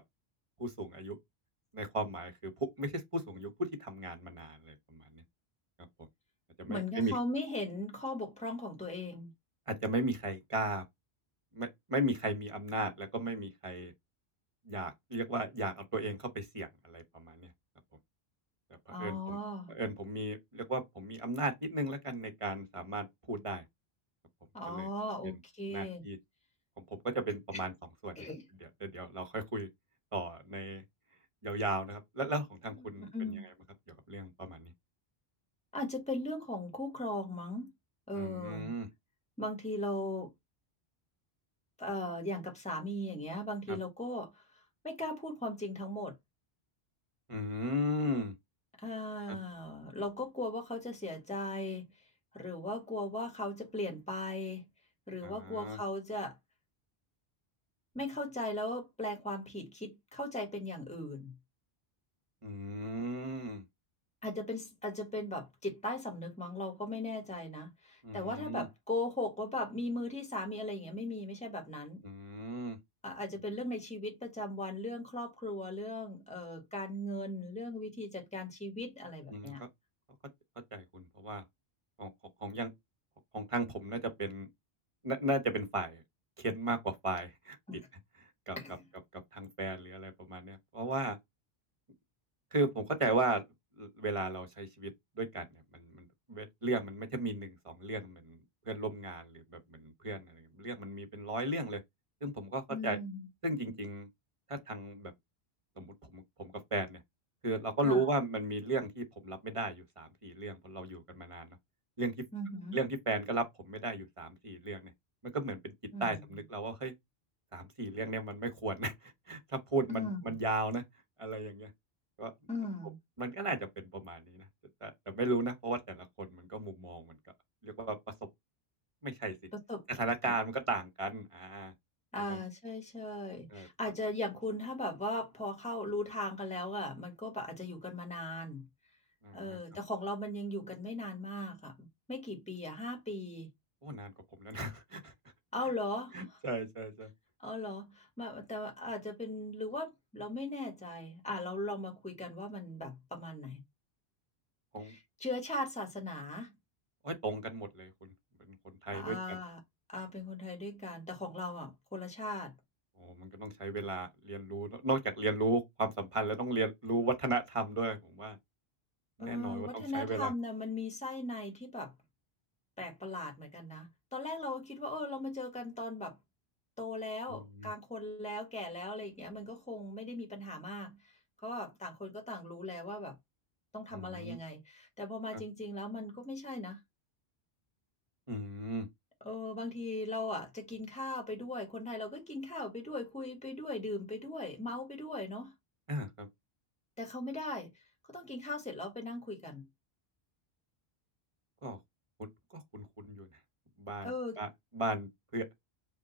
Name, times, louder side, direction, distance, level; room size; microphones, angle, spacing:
voice 1, 0.6-1.2 1.7-2.5 2.8-5.2 6.6-7.1 9.7-10.8 11.5-13.9 14.6-17.5 18.9-19.4 19.7-23.6 24.7-24.9 25.7-26.2 27.1-27.7 28.0-28.3 28.8-29.7 30.1-30.8 31.4-33.3 34.1-34.7 38.1-38.9 43.7-43.8 47.3-48.3 49.3-49.4 55.2-55.8 62.4-63.6 68.0-68.7 72.0-72.8 79.3-79.7 80.7-81.4 82.0-82.1 82.4-82.7 83.3-84.5 85.0-86.0 86.4-87.6 88.5-88.6 89.3-91.2 92.5-93.4 93.8-94.9 95.2-95.4 95.7-98.4 98.7-101.8 102.2-103.0 103.4-104.1 104.5-105.1 105.8-107.0 107.4-111.5 112.0-112.1 112.7-114.9 115.3-115.7 116.0-116.9 117.5-120.8 121.2-121.7 122.2-122.3 123.2-124.4 124.8-127.2 127.6-128.0 129.0-129.3 129.9-131.7 132.3-132.4 133.5-133.7 139.2-139.6 143.8-144.1 144.4-145.1 146.1-147.1 154.7-154.9 157.0-157.9 158.5-158.6 158.8-159.4 163.0-168.4 169.2-170.3 177.3-177.7 183.9-184.4 188.3-188.9 195.9-196.3 201.6-201.8 202.2-202.3 202.5-203.3 203.8-204.5 204.7-205.5, right 2 dB, 30° right, 1.1 m, -36 dB
voice 2, 6.7-9.3 18.9-19.7 24.5-26.0 27.5-27.6 28.1-28.5 32.7-33.5 35.7-37.7 38.1-38.7 39.4-40.3 41.8-44.4 44.8-46.1 48.8-51.9 52.3-54.6 55.1-56.4 57.9-61.3 64.2-72.0 73.0-79.6 87.7-87.8 88.6-88.8 102.7-103.3 107.8-108.1 112.3-112.8 115.9-116.2 119.9-120.3 122.5-123.0 129.5-129.8 130.2-130.4 132.1-138.7 139.3-143.5 145.5-146.4 147.4-153.6 154.8-156.5 158.9-159.6 159.9-162.5 169.2-171.9 172.8-176.2 176.8-181.0 181.4-183.2 183.7-186.8 189.2-195.5 197.0-197.7 198.1-199.7 204.0-204.4, left 1 dB, 5° left, 1.6 m, -38 dB
5.1 x 2.4 x 4.1 m
omnidirectional pair, 1.1 m